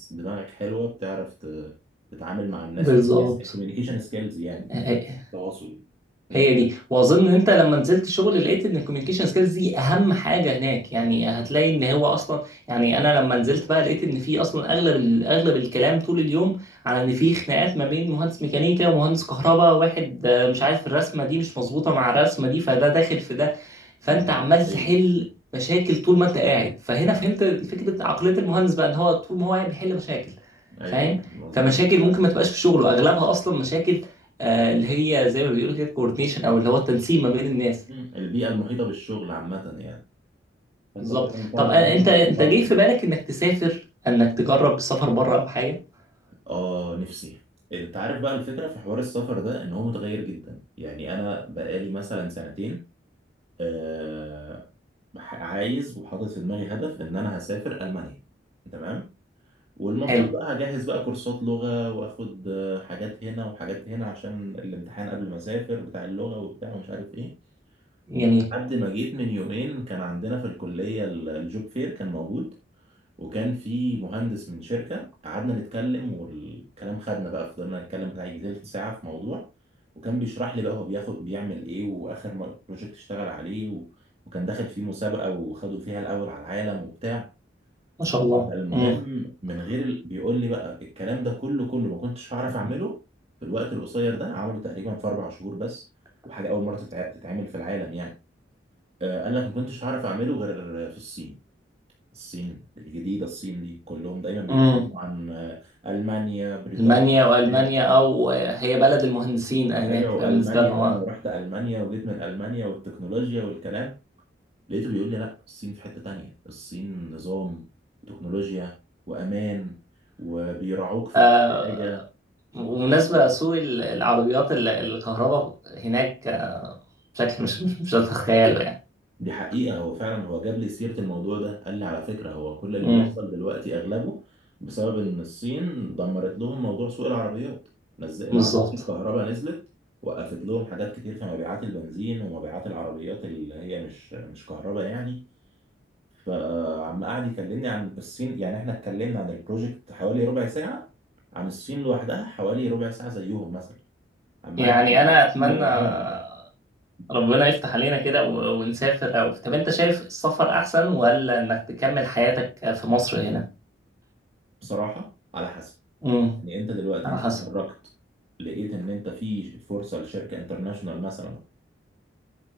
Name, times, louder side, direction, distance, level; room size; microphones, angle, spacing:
voice 1, 0.0-1.7 2.1-2.9 3.5-4.8 5.3-5.8 6.3-6.5 24.1-24.4 24.6-24.9 30.7-31.7 32.0-32.1 37.9-40.0 40.9-42.6 46.5-47.4 47.7-52.8 53.6-54.6 55.1-58.1 58.7-59.0 59.8-67.3 68.5-72.5 73.2-79.5 80.0-83.9 84.3-87.3 88.5-93.0 93.4-95.8 96.2-98.1 99.0-101.4 102.1-107.0 107.4-107.7 109.9-113.9 114.7-117.6 118.1-118.7 119.1-119.8 120.2-121.2 121.6-122.0 129.2-134.2 134.6-137.6 138.0-138.5 138.9-139.6 140.0-145.2 146.3-150.9 151.3-153.7 154.4-156.1 164.6-165.7 166.4-167.7 168.4-171.4, right 1 dB, 35° right, 1.7 m, -30 dB
voice 2, 2.8-3.4 4.5-5.2 6.3-25.3 25.5-30.3 30.9-31.2 31.5-34.1 34.4-37.8 41.0-41.3 41.6-43.8 44.0-45.8 60.1-60.3 68.1-68.5 88.0-89.0 104.5-104.9 106.8-111.0 121.1-121.9 122.5-126.7 127.1-128.7 132.8-133.1 138.3-138.7 154.6-156.2 157.1-163.5 166.0-166.4 167.0-167.4, right 1 dB, 20° right, 2.9 m, -21 dB
10.5 x 9.6 x 2.5 m
head